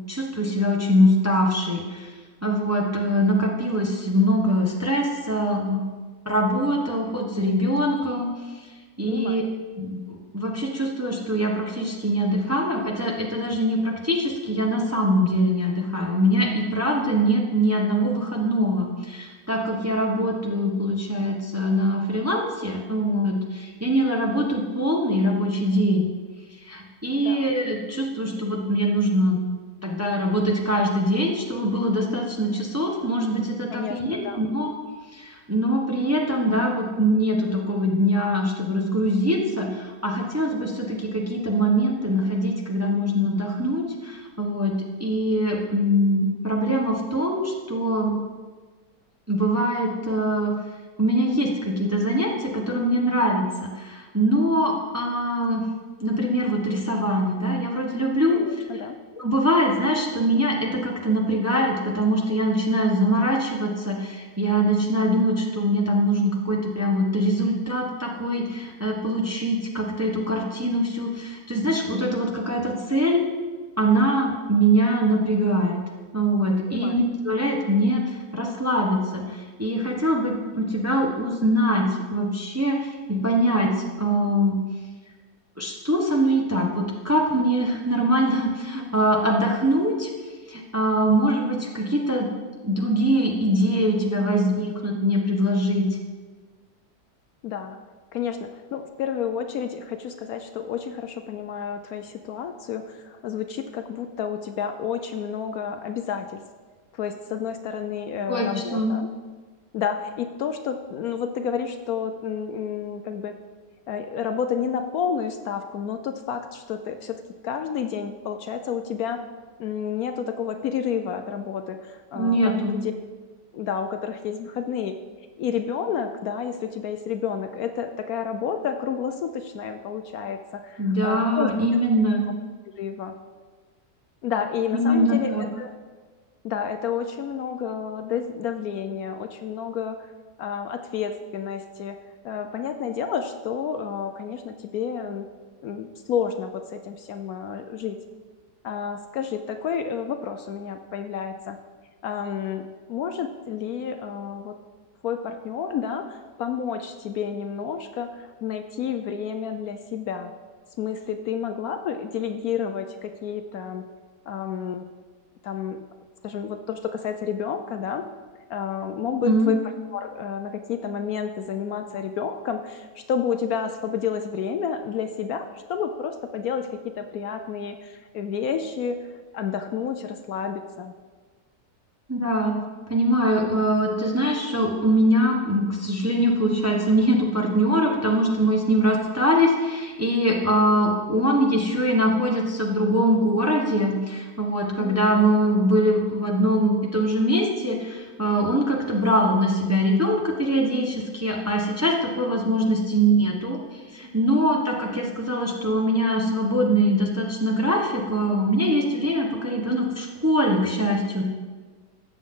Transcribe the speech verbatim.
Чувствую себя очень уставшей. Вот, э, накопилось много стресса, работа, уход за ребенком. Понимаю. И вообще чувствую, что я практически не отдыхаю, хотя это даже не практически, я на самом деле не отдыхаю. У меня и правда нет ни одного выходного. Так как я работаю, получается, на фрилансе, вот, я не работаю полный рабочий день. Да. И чувствую, что вот мне нужно тогда работать каждый день, чтобы было достаточно часов. Может быть, это так и Конечно, есть, да. но но при этом, да, вот нету такого дня, чтобы разгрузиться, а хотелось бы все-таки какие-то моменты находить, когда можно отдохнуть. Вот. И м, проблема в том, что бывает, э, у меня есть какие-то занятия, которые мне нравятся, но, а, например, вот рисование, да, я вроде люблю, Да. ну, бывает, знаешь, что меня это как-то напрягает, потому что я начинаю заморачиваться, я начинаю думать, что мне там нужен какой-то прям вот результат такой э, получить, как-то эту картину всю. То есть, знаешь, вот эта вот какая-то цель, она меня напрягает, вот, и Понимаю. не позволяет мне расслабиться. И хотела бы у тебя узнать вообще и понять, ам, что со мной не так? Вот как мне нормально а, отдохнуть? А, может быть, какие-то другие идеи у тебя возникнут мне предложить? Да, конечно. Ну, в первую очередь хочу сказать, что очень хорошо понимаю твою ситуацию. Звучит, как будто у тебя очень много обязательств. То есть, с одной стороны, э, Точно. работа, да, и то, что, ну, вот ты говоришь, что м, м, как бы э, работа не на полную ставку, но тот факт, что ты все-таки каждый день, получается, у тебя м, нету такого перерыва от работы, а, как Нету. людей, да, у которых есть выходные. И ребенок, да, если у тебя есть ребенок, это такая работа круглосуточная получается, а, Да, тоже нет именно. никакого перерыва. Да, и на самом Именно деле так. это, да, это очень много даз- давления, очень много а, ответственности. Э, Понятное дело, что, э, конечно, тебе м, сложно вот с этим всем э, жить. А, Скажи, такой э, вопрос у меня появляется. Ам, Может ли э, вот твой партнер, да, помочь тебе немножко найти время для себя? В смысле, ты могла бы делегировать какие-то ам, там, скажем, вот то, что касается ребенка, да, а, мог бы твой М. партнер э, на какие-то моменты заниматься ребенком, чтобы у тебя освободилось время для себя, чтобы просто поделать какие-то приятные вещи, отдохнуть, расслабиться. Да, понимаю. Э, Ты знаешь, э, у меня, м, к сожалению, получается, нету партнера, потому что мы с ним расстались, и а, он еще и находится в другом городе. Вот, когда мы были в одном и том же месте, а, он как-то брал на себя ребенка периодически, а сейчас такой возможности нету. Но так как я сказала, что у меня свободный достаточно график, а, у меня есть время, пока ребенок в школе, к счастью.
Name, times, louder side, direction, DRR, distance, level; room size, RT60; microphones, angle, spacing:
voice 1, 0.1-2.1 2.4-5.8 6.3-8.3 9.0-9.4 9.8-26.1 26.7-29.4 29.8-34.7 35.1-44.7 45.0-48.1 49.3-50.5 51.0-53.4 53.8-55.6 56.0-58.6 59.1-73.2 73.8-75.8 76.1-83.7 84.0-84.5 85.6-90.1 90.5-92.3 92.6-95.9 108.3-108.9 122.1-122.8 130.8-132.3 134.7-135.4 169.1-169.5 182.1-182.6 182.9-203.6 203.9-211.2, equal, 10° right, 0 dB, 0.9 m, -23 dB
voice 2, 9.1-9.5 27.2-27.5 33.7-34.5 58.3-59.0 76.7-77.0 97.4-97.8 98.1-106.4 106.9-109.1 109.7-113.4 113.9-119.2 119.6-122.8 123.5-125.0 125.4-131.5 132.8-133.1 134.2-135.7 136.4-140.0 140.4-142.0 142.2-145.3 145.6-148.0 148.6-151.6 152.0-154.6 155.0-160.3 160.8-163.9 164.3-164.9 165.4-165.8 166.2-168.0 168.5-169.6 169.9-179.0 179.3-180.9 194.8-195.3, left 7 dB, 70° left, 8 dB, 1.0 m, -30 dB
13.5 x 8.2 x 3.8 m, 1.4 s
omnidirectional pair, 1.7 m